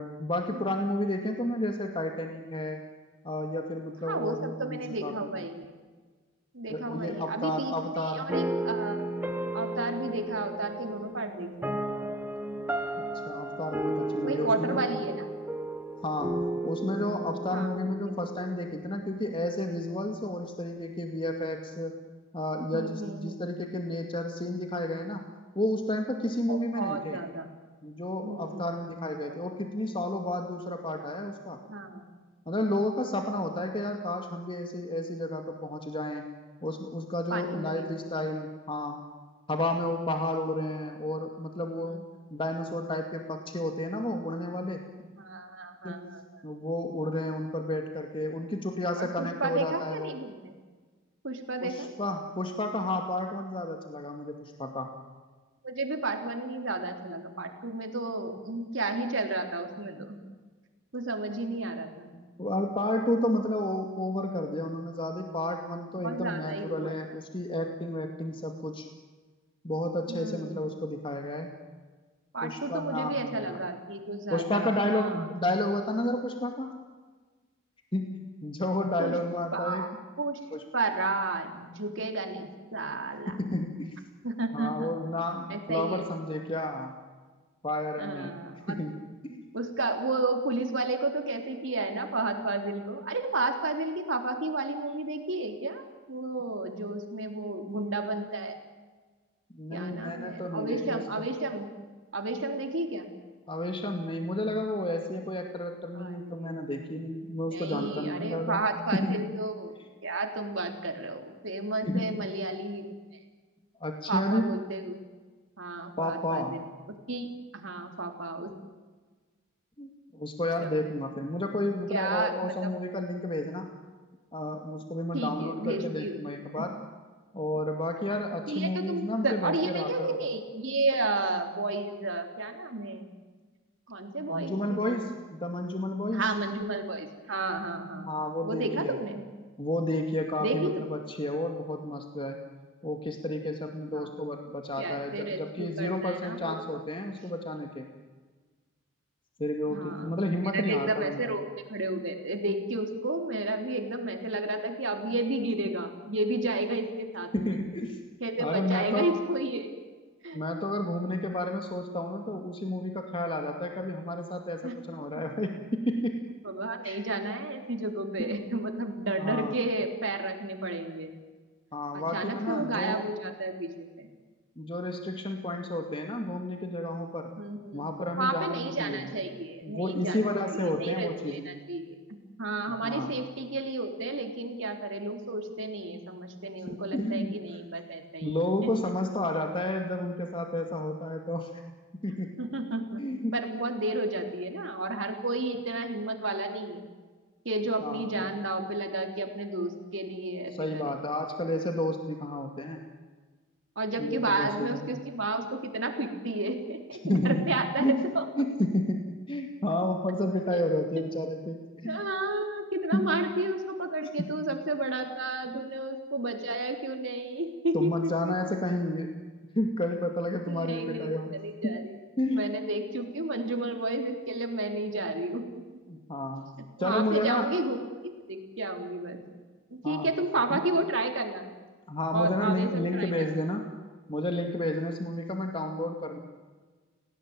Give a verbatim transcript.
बाकी पुरानी मूवी देखे हैं तुमने, जैसे टाइटैनिक है अ, या फिर मतलब हाँ वो और सब तो कौन मैंने सी देखा हुआ काफी। ही देखा हुआ ये ही अभी अवतार बीच में। अवतार। और एक अ, अवतार भी देखा, अवतार के दोनों पार्ट देखे हैं। अच्छा, अवतार बहुत अच्छी वही मूवी है उसमें वाटर जो। वाली है ना। हाँ, उसमें जो अवतार हाँ मूवी में जो फर्स्ट टाइम देखी थी ना, क्योंकि ऐसे विजुअल्स और इस तरीके के वीएफएक्स या हम्म जिस हम्म जिस हम्म तरीके के नेचर सीन दिखाए गए ना, वो उस टाइम पर किसी मूवी में नहीं बहुत थे ज्यादा। जो हम्म अवतार में दिखाए गए थे। और कितनी सालों बाद दूसरा पार्ट आया है उसका। हाँ मतलब लोगों का सपना होता है कि यार काश हम भी ऐसी ऐसी जगह पर पहुंच जाएं। उस उसका जो पानी वाली लाइफ जगह। स्टाइल। हाँ, हवा में वो पहाड़ उड़ रहे हैं, और मतलब वो हम्म डायनासोर टाइप के पक्षी होते हैं ना, वो उड़ने वाले। हाँ हाँ हाँ हाँ हाँ। वो उड़ रहे हैं, उन पर बैठ करके उनकी चुटिया से और कनेक्ट पुष्पा हो देखा जाता है क्या वो। नहीं तुमने? पुष्पा देखा। पुष्पा पुष्पा का हाँ, पार्ट वन ज्यादा अच्छा लगा मुझे पुष्पा का। मुझे भी पार्ट वन ही ज्यादा अच्छा लगा, पार्ट टू में तो हम्म, क्या ही चल रहा था उसमें तो कुछ समझ ही नहीं आ रहा था। और पार्ट टू तो मतलब ओवर कर दिया उन्होंने ज्यादा ही। पार्ट वन तो बहुत एकदम ज्यादा ही नेचुरल हुआ। है, उसकी एक्टिंग वैक्टिंग सब कुछ बहुत अच्छे से मतलब हम्म। उसको दिखाया गया है। पार्ट टू पुष्पा तो मुझे भी ऐसा ना। लगा कि कुछ पुष्पा ज्यादा। का डायलॉग हाँ डायलॉग बता ना जरा पुष्पा का। जो वो डायलॉग पुष्पा, मारता है एक। पुष्पा राज झुकेगा नहीं साला। हाँ, वो नाम ऐसा ही फ्लावर है। समझे क्या, फायर है मैं। हाँ और उसका वो पुलिस वाले को तो कैसे किया है ना फहद फाजिल को। अरे फहद फाजिल की फाफाकी वाली मूवी देखी है क्या? वो जो उसमें वो गुंडा बनता है, क्या नहीं, नाम मैंने है, तो नहीं देखी अवेशम उसको। अवेशम। अवेशम देखी क्या? आवेशम नहीं, मुझे लगा वो ऐसी है कोई एक्टर वेक्टर नहीं है, तो मैंने देखी नहीं, मैं उसको जानता नहीं नहीं हूँ अरे ज्यादा। फहद फाजिल तो क्या तुम बात कर रहे हो, फेमस है मलयाली हीरो में। अच्छा फाफा है। बोलते हैं उस। हाँ फहद पापा। फाजिल उसकी। हाँ फाफा उस। उसको यार देखूंगा फिर, मुझे कोई मतलब क्या ऑसम मतलब। मूवी का लिंक भेजना। आ, उसको भी मैं ठीक है डाउनलोड करके भेजती हूँ। देखूंगा एक बार। और बाकी यार अच्छी ये तो मूवीज तुम। ना मुझे और ये भेजते रहा देखा कि करो। नहीं ये बॉयज, क्या नाम है, कौन से बॉयज मंजूमल थे वो? बॉयज। The Manjummel boys. हाँ मंजूमल बॉयज, हाँ हाँ हाँ। हाँ, वो वो देखा देखी है। तुमने? वो देखी है, काफी देखी मतलब तुमने? अच्छी है और बहुत मस्त है। वो किस तरीके से अपने दोस्त हाँ को ब- बचाता है, कैसे ज, रेस्क्यू जबकि जीरो करता है ना परसेंट वो। चांस होते हैं उसको बचाने के। फिर भी वो कि- हाँ मतलब हिम्मत मेरा नहीं भी हारता एकदम ऐसे बंदा। रोंगटे खड़े हो गए थे देख के उसको, मेरा भी एकदम ऐसे लग रहा था कि अब ये भी गिरेगा, ये भी जाएगा इसके साथ में, कैसे अरे मैं बचाएगा तो इसको ये। मैं तो अगर घूमने के बारे में सोचता हूँ ना, तो उसी मूवी का ख्याल आ जाता है, कभी हमारे साथ ऐसा कुछ ना हो रहा है भाई। बाबा नहीं जाना है ऐसी जगहों पे। मतलब डर डर हाँ। के पैर रखने पड़ेंगे। हाँ, वाकई में अचानक से ना वो जो गायब हो जाता है पीछे से। जो रेस्ट्रिक्शन पॉइंट्स होते हैं ना घूमने की जगहों पर, हम्म वहां पर हम्म हमें वहां पे जाना नहीं नहीं जाना चाहिए। चाहिए, वो नहीं इसी जाना वजह से चाहिए, होते नहीं हैं वो रिस्क चीज। लेना चाहिए। हाँ हमारी हाँ। सेफ्टी के लिए होते हैं, लेकिन क्या करें लोग सोचते नहीं है, समझते नहीं, उनको लगता है कि नहीं बस ऐसा ही लोगों है। को समझ तो आ जाता है जब उनके साथ ऐसा होता है तो। पर बहुत देर हो जाती है ना, और हर कोई इतना हिम्मत वाला नहीं है कि जो अपनी हाँ, जान दांव पे लगा के अपने दोस्त के लिए ऐसे सही करे। बात है, आजकल ऐसे दोस्त भी कहाँ होते हैं। और जबकि ये तो बाद वैसे ही में उसकी करते उसकी माँ उसको कितना पीटती है घर पे आता है तो। हाँ, ऊपर से पिटाई हो रही होती है बेचारे की। हाँ कितना मारती है उसको पकड़ के, तू सबसे बड़ा था, तूने उसको बचाया क्यों नहीं? तुम मत जाना ऐसे कहीं, कहीं पता लगे तुम्हारी भी नहीं नहीं पिटाई हो। मैं नहीं जा रही हूँ, मैंने देख चुकी हूँ मंजूमल बॉयज, इसके लिए मैं नहीं जा रही हूँ। हाँ, चलो वहां पे मुझे ना। जाऊंगी घूमूंगी देख के आऊंगी बस। ठीक है हाँ। तुम फाफा की वो ट्राई करना। हाँ, और मुझे ना लिंक आवेशम लिंक ट्राई भेज करना। देना। मुझे लिंक भेजना इस मूवी का, मैं डाउनलोड कर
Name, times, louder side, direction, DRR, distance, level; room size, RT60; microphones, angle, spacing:
voice 1, 0.0-2.8 3.2-5.3 6.7-8.2 13.3-14.8 16.0-21.9 22.3-25.3 25.6-27.2 27.8-31.6 32.5-36.3 36.6-39.0 39.5-42.0 42.3-44.9 45.8-46.2 46.4-50.1 51.6-54.9 62.4-68.9 69.6-71.5 72.4-73.6 74.3-76.8 77.9-79.9 80.5-80.6 83.3-83.9 84.5-87.0 87.6-88.4 88.7-89.4 99.5-101.0 103.5-108.6 108.9-109.4 111.8-112.2 113.8-114.5 116.0-116.6 119.8-123.7 124.3-126.8 127.3-130.1 134.3-136.2 138.1-139.0 139.6-142.4 142.8-147.9 149.4-151.3 157.3-158.0 158.4-159.2 160.3-166.2 166.8-167.0 169.2-169.5 171.7-173.1 174.6-177.3 177.7-179.1 179.6-181.5 182.7-183.3 186.7-187.4 188.2-191.5 192.0-192.4 193.0-193.4 197.8-198.1 200.6-202.8 204.0-204.9 207.0-207.5 207.8-208.1 208.4-212.0 212.9-213.3 214.2-214.3 215.5-215.6 217.7-219.1 219.6-221.3 221.6-221.8 222.2-222.7 225.9-226.5 226.8-227.5 229.8-230.1 230.5-230.6 231.9-233.6 234.1-236.2, left 1 dB, 25° left, 4 dB, 2.4 m, -31 dB
voice 2, 4.1-5.7 6.5-9.1 9.5-11.9 14.2-15.3 17.5-17.8 22.7-23.3 26.5-27.5 28.2-28.8 29.2-29.3 31.7-32.1 37.3-38.0 41.8-42.0 45.2-46.2 49.0-50.6 51.2-51.9 55.6-60.2 60.9-62.1 66.0-66.9 70.1-70.7 72.3-75.2 79.0-79.1 79.5-79.9 80.2-80.4 80.7-83.4 84.2-84.9 85.5-86.0 88.0-88.9 89.3-98.6 99.7-101.7 102.1-103.1 106.0-106.5 107.5-109.7 110.0-112.9 114.1-115.0 115.6-116.6 117.1-117.3 117.5-118.5 120.6-120.8 121.9-122.5 125.1-126.2 126.5-126.6 128.5-133.1 133.9-135.1 136.1-138.1 138.4-139.2 140.4-140.9 143.9-144.1 144.8-146.6 149.7-150.2 150.4-151.4 151.7-157.6 158.2-159.7 160.2-160.4 164.6-164.8 166.4-171.1 171.9-173.7 174.0-174.1 177.4-177.8 178.2-188.7 192.4-193.0 193.3-196.8 197.5-201.0 203.8-208.3 210.5-210.6 211.9-218.3 220.5-222.0 222.3-225.4 226.8-227.8 228.0-229.2 229.7-231.4 232.1-233.1, right 2 dB, 75° right, 5 dB, 3.7 m, -32 dB
sound 1, 8.3-19.4, right 1 dB, 10° right, 1.3 m, -34 dB
30.0 x 18.0 x 8.9 m, 1.3 s
head